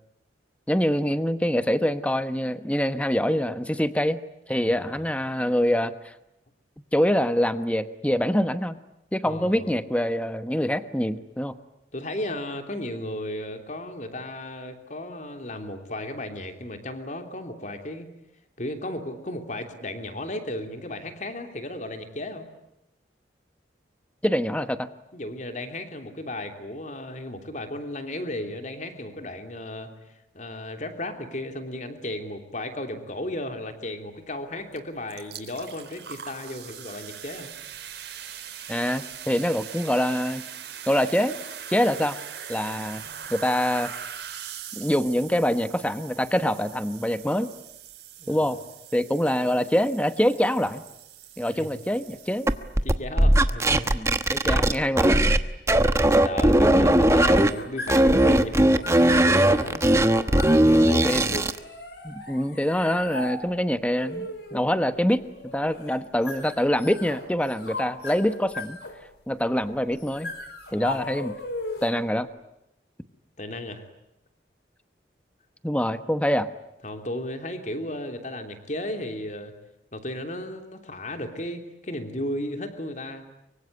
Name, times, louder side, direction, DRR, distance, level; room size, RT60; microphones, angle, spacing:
voice 1, 0.7-4.2 4.5-6.1 6.9-8.8 9.1-11.5 24.2-24.9 38.7-40.4 40.9-41.3 41.7-42.2 42.5-43.0 43.3-43.9 44.7-47.5 48.3-48.6 48.9-50.8 51.4-52.5 53.9-55.2 60.8-61.2 62.0-65.2 65.5-68.8 69.3-70.3 70.7-71.3 71.8-72.3 75.6-76.5, equal, 5° left, 11 dB, 1.1 m, -25 dB
voice 2, 4.6-5.0 9.2-9.7 11.9-18.1 18.6-22.5 25.1-29.9 30.3-37.5 48.2-48.4 51.5-51.7 52.8-54.0 54.4-54.7 56.1-59.9 60.5-61.4 70.7-71.1 73.4-73.8 76.8-79.5 79.9-83.2, left 1 dB, 40° left, 6 dB, 3.2 m, -34 dB
sound 1, 34.7-34.8 35.1-52.8, right 8 dB, 70° right, 4.6 m, -41 dB
sound 2, 52.5-55.4 55.7-57.5 57.9-61.6, right 1 dB, 15° right, 1.1 m, -19 dB
sound 3, 57.3-72.1, left 2 dB, 65° left, 4.9 m, -38 dB
24.5 x 24.0 x 9.7 m, 0.85 s
head